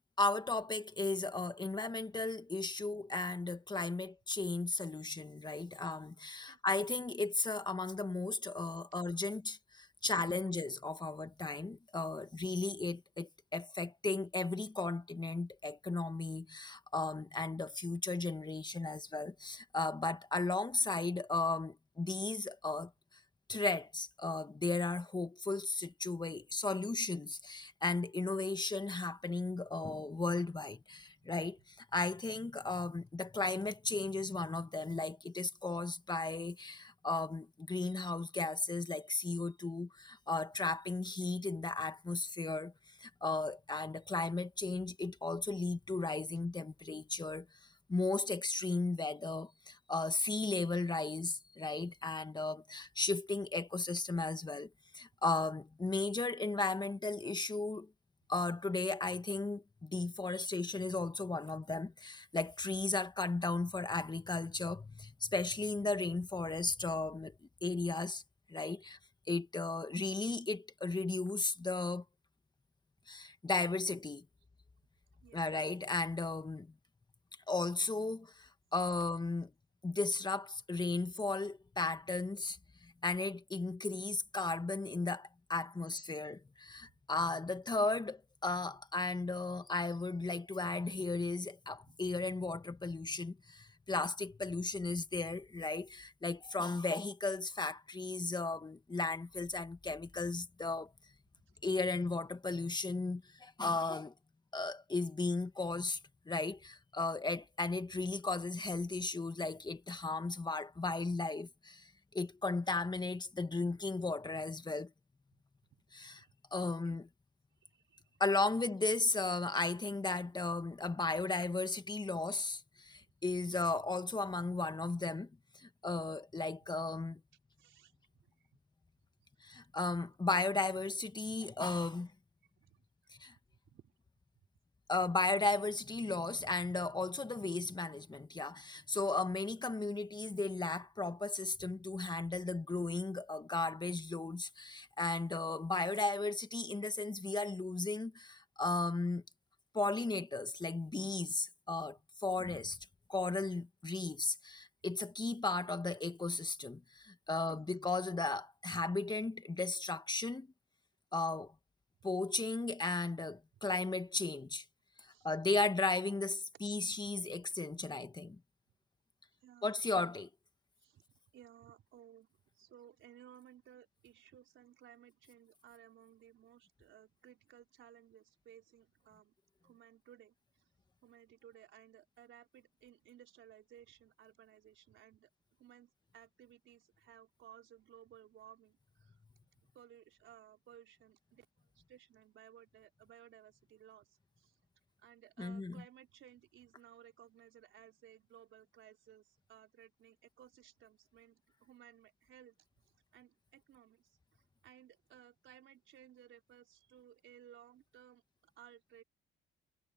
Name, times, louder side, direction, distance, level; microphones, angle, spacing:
voice 1, 0.2-22.9 23.5-57.9 58.3-67.3 67.6-68.2 68.5-69.0 69.3-72.0 73.1-74.3 75.3-76.7 77.5-79.5 79.8-100.9 101.6-104.1 104.5-106.0 106.3-114.9 115.9-116.2 116.5-117.1 118.2-127.2 129.4-132.1 133.2-133.3 134.9-149.2 149.7-152.8 153.1-160.5 161.1-161.5 162.0-164.6 165.0-168.4 169.6-170.3 195.4-195.7, left 3 dB, 20° left, 1.7 m, -35 dB
voice 2, 75.2-75.6 91.9-92.0 115.9-116.3 116.8-117.0 117.6-118.2 123.3-123.6 127.6-127.9 128.2-128.3 132.5-132.8 133.7-133.9 136.4-136.5 157.5-157.7 165.1-165.3 166.9-167.0 169.4-169.7 170.8-179.3 179.6-180.6 181.0-185.3 185.6-189.2 189.7-191.5 191.7-194.6 195.0-204.2 204.6-208.2 208.6-209.0, right 10 dB, 75° right, 4.4 m, -59 dB
cardioid pair, 90°, 20 cm